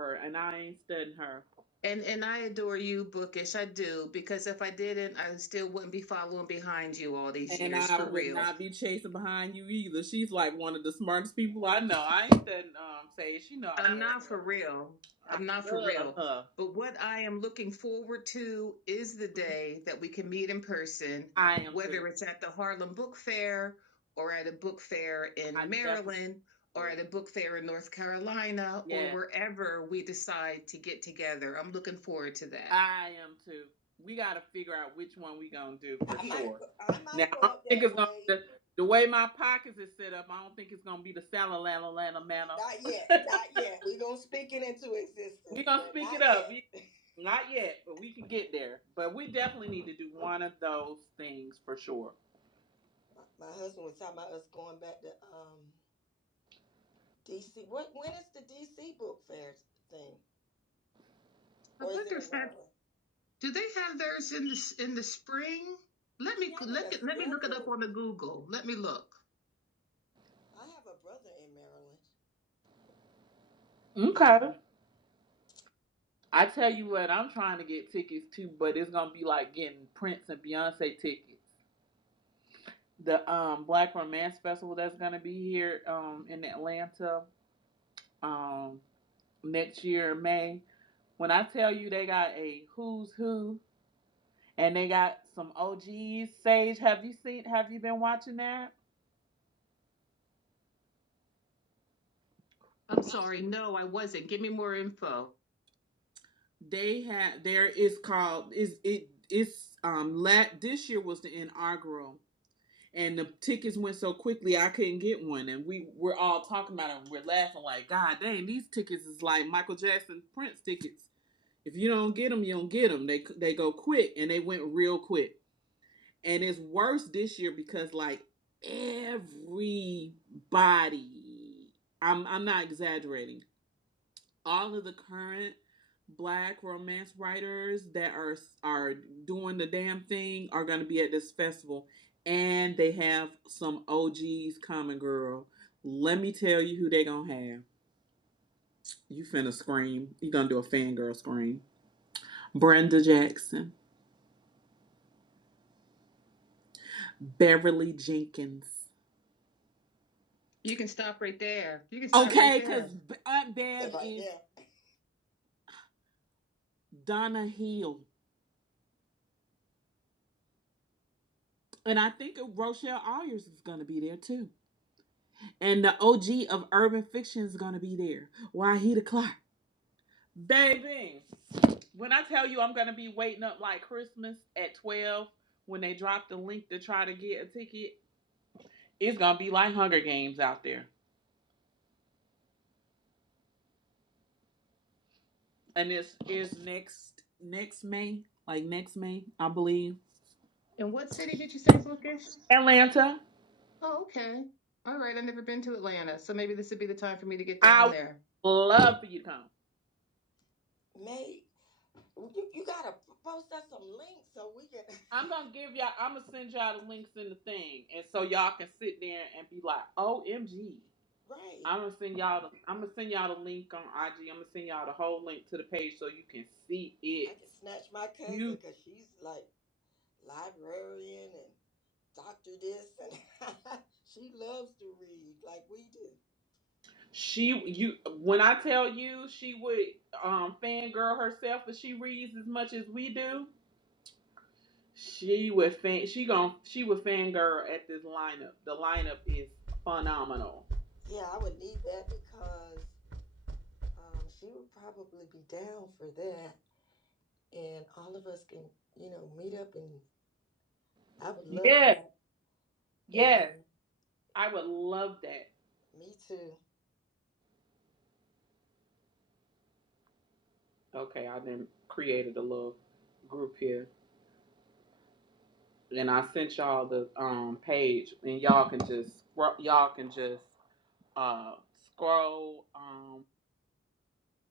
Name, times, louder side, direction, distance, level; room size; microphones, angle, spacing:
voice 1, 0.0-1.4 7.5-14.1 15.3-15.4 15.6-16.4 21.4-22.0 25.5-26.0 26.8-26.9 28.9-29.1 32.7-33.7 34.0-36.5 36.9-37.3 37.7-38.4 38.8-42.6 43.1-43.2 43.6-43.7 45.7-46.6 47.2-52.1 74.0-74.6 76.3-81.2 82.6-82.7 83.0-87.2 88.2-88.8 89.4-90.6 91.2-93.6 94.6-98.7 102.9-103.1 106.6-109.0 109.3-109.5 109.8-112.2 112.9-120.9 121.7-125.3 126.2-128.2 128.6-131.6 132.0-133.4 134.5-135.5 136.2-141.8 142.3-145.4 145.8-147.6 148.9-151.6 152.1-153.7 156.8-158.6 162.1-162.8 163.3-164.2 165.7-165.8 167.1-168.0 171.9-174.5 175.4-179.4 180.4-181.2 181.5-185.3 185.7-187.9 189.0-190.8 195.8-196.8 197.4-198.2 198.5-200.0 201.7-201.8 202.5-203.2 207.6-207.9 208.4-209.5 215.1-220.8 221.6-226.4 226.7-227.3 228.3-228.6 237.1-243.5 245.0-249.5 249.9-250.6 261.6-261.9 263.1-263.5 264.3-265.4 270.9-272.7 273.3-273.9 275.9-279.1 279.4-280.4 281.2-281.6 282.0-283.2, right 4 dB, 25° right, 0.3 m, -30 dB
voice 2, 1.8-8.5 13.8-15.0 15.3-16.1 16.6-21.3 21.7-23.7 24.2-26.4 26.7-32.7 61.8-62.5 63.4-65.8 66.2-69.0 102.9-105.3 160.6-162.9 200.8-202.2 203.8-204.5 204.8-208.1, left 4 dB, 65° left, 0.9 m, -36 dB
voice 3, 36.1-38.3 42.5-47.0 53.1-55.7 57.3-59.5 59.9-60.2 61.8-62.6 66.5-67.7 70.5-72.0 74.2-74.3 163.8-164.7 210.9-211.4 211.9-213.0 213.2-215.2 221.3-221.7 227.2-229.4 230.2-231.5 232.1-233.8 234.1-236.1 251.1-252.8 254.0-256.6 257.5-258.7 259.0-260.0 261.2-262.0 263.1-263.5 265.9-266.6, left 1 dB, 20° left, 1.1 m, -44 dB
sound 1, 249.0-254.2, right 2 dB, 85° right, 1.0 m, -37 dB
8.3 x 2.9 x 4.0 m
head